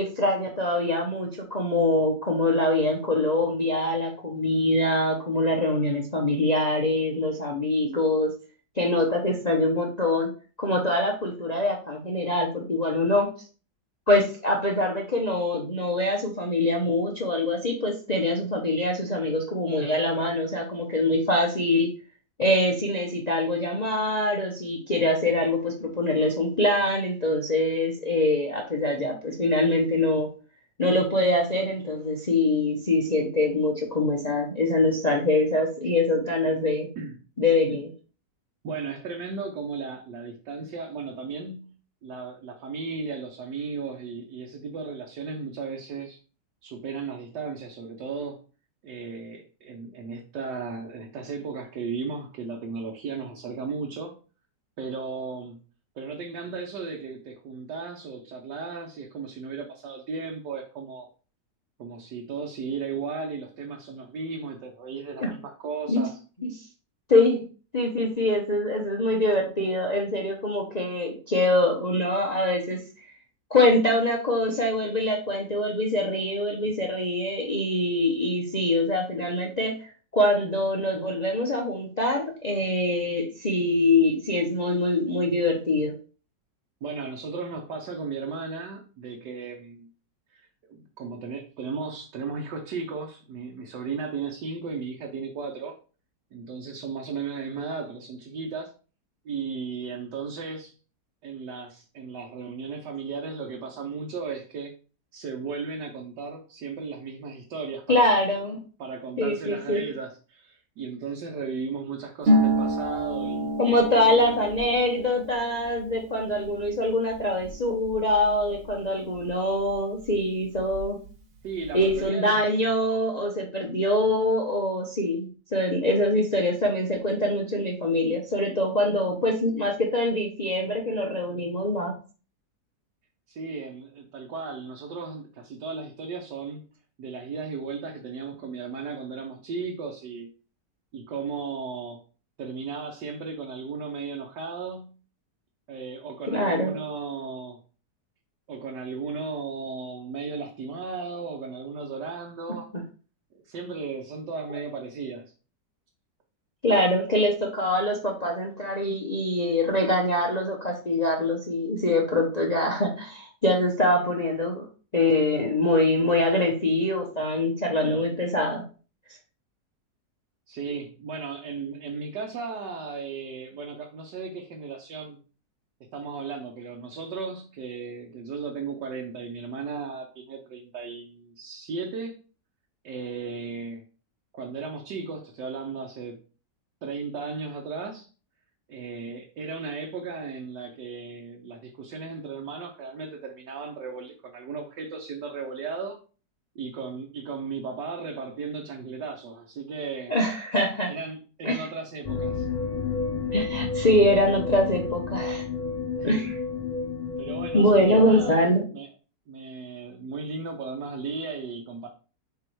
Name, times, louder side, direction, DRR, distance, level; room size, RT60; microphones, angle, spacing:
voice 1, 0.0-8.3 8.8-10.3 10.6-13.3 14.1-21.9 22.4-30.3 30.8-36.9 37.4-37.9 65.2-65.3 65.9-66.1 66.4-66.5 67.1-67.5 67.7-72.8 73.5-85.9 107.9-108.6 109.2-109.8 113.6-121.0 121.7-131.9 146.3-146.7 156.6-164.6 164.9-168.6 200.1-200.9 201.4-201.7 203.3-205.5 206.0-206.4 207.5-208.6, left 1 dB, 35° left, 0 dB, 0.7 m, -24 dB
voice 2, 38.6-41.7 42.0-46.2 46.6-48.4 48.8-54.2 54.8-55.6 56.0-61.1 61.8-66.2 86.8-89.9 90.3-95.7 96.3-98.7 99.2-100.7 101.2-104.7 105.1-108.1 108.3-108.4 108.8-113.6 114.0-114.5 121.4-122.4 133.3-136.7 137.0-140.3 140.9-142.0 142.4-144.9 145.7-147.6 148.5-152.7 153.3-155.3 170.5-175.2 175.9-182.1 182.8-183.8 184.3-186.2 186.8-188.1 188.7-196.0 196.5-200.1 200.9-202.5 206.0-206.1 207.2-208.9 209.3-211.9, right 5 dB, 70° right, 0 dB, 1.5 m, -35 dB
Harp, 112.2-119.7 120.0-121.1 121.4-122.0, right 1 dB, 40° right, 1.0 m, -29 dB
sound 1, 202.0-208.4, left 5 dB, 80° left, 0.3 m, -31 dB
7.0 x 3.1 x 4.5 m, 0.36 s
omnidirectional pair, 1.9 m